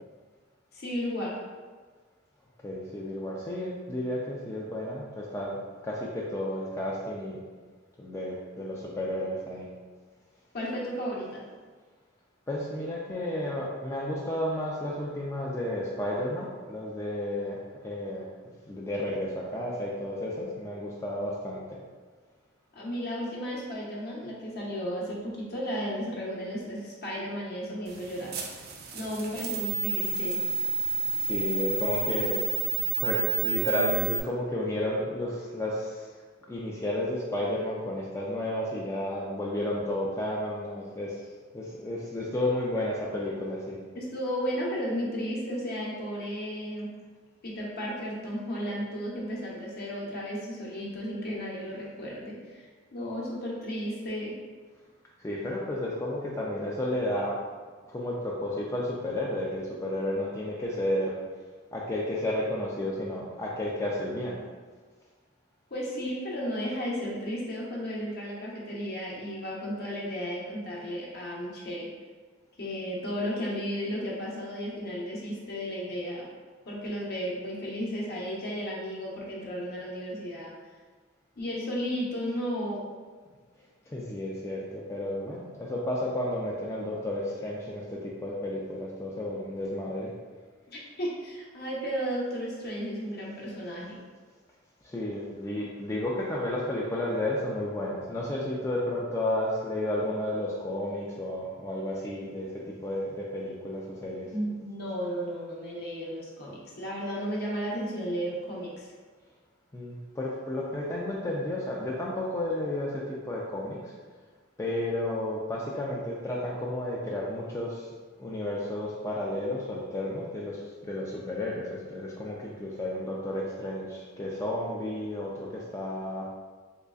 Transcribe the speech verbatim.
Civil War. Ok, Civil War, sí, diría que sí es buena. Está casi que todo el casting de, de los superhéroes ahí. ¿Cuál fue tu favorita? Pues mira que ah, me han gustado más las últimas de Spider-Man, las de, eh, de Regreso a Casa y todas esas, me han gustado bastante. A mí la última de Spider-Man, la que salió hace poquito, la de se reúnen los tres Spider-Man y eso me hizo llorar. No, me parece muy triste. Sí, es como que, pues, literalmente es como que unieron los, las iniciales de Spider-Man con estas nuevas y ya volvieron todo canon, ¿no? Es, es, es, estuvo muy buena esa película, sí. Estuvo buena, pero es muy triste, o sea, el pobre Peter Parker, Tom Holland, tuvo que empezar de cero otra vez y solito, sin que nadie lo recuerde. No, es súper triste. Sí, pero pues es como que también eso le da como el propósito al superhéroe, que el superhéroe no tiene que ser aquel que sea reconocido, sino aquel que hace el bien. Pues sí, pero no deja de ser triste ¿no? Cuando él entra a la cafetería y va con toda la idea de contarle a Michelle que todo lo que ha vivido y lo que ha pasado y al final desiste de la idea porque los ve muy felices a ella y al amigo porque entraron a la universidad. Y él solito, no. Sí, sí, es cierto, pero bueno, eso pasa cuando meten al Doctor Strange en este tipo de películas, todo se vuelve un desmadre. Ay, pero Doctor Strange es un gran personaje. Sí, di- digo que también las películas de él son muy buenas. No sé si tú de pronto has leído alguno de los cómics o, o algo así de ese tipo de, de películas o series. No, no, no, no me he leído los cómics. La verdad no me llama la atención leer cómics. Mm, Por, por lo que tengo entendido, o sea, yo tampoco he leído ese tipo de cómics, pero básicamente tratan como de crear muchos universos paralelos o alternos de los, de los superhéroes. Es, es como que incluso hay un Doctor Strange que es zombie, otro que está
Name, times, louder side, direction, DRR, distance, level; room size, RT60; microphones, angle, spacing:
voice 1, 0.7-1.4 10.5-11.5 22.7-28.4 28.9-30.4 43.9-46.9 47.4-54.3 65.7-71.9 72.6-76.3 76.6-80.5 81.4-82.9 90.7-94.0 104.3-108.9, equal, 55° left, -4 dB, 0.9 m, -34 dB
voice 2, 2.6-5.6 5.8-7.4 8.0-9.7 12.5-18.2 18.7-21.8 31.2-32.4 33.0-36.1 36.5-41.3 41.5-43.8 55.2-57.4 57.9-61.2 61.7-64.4 83.9-90.1 94.8-104.3 109.7-113.9 114.6-117.9 118.2-126.3, left 1 dB, 15° left, -5 dB, 0.3 m, -32 dB
sound 1, 27.9-34.2, right 4 dB, 50° right, 0.4 m, -30 dB
3.8 x 3.1 x 2.4 m, 1.4 s
head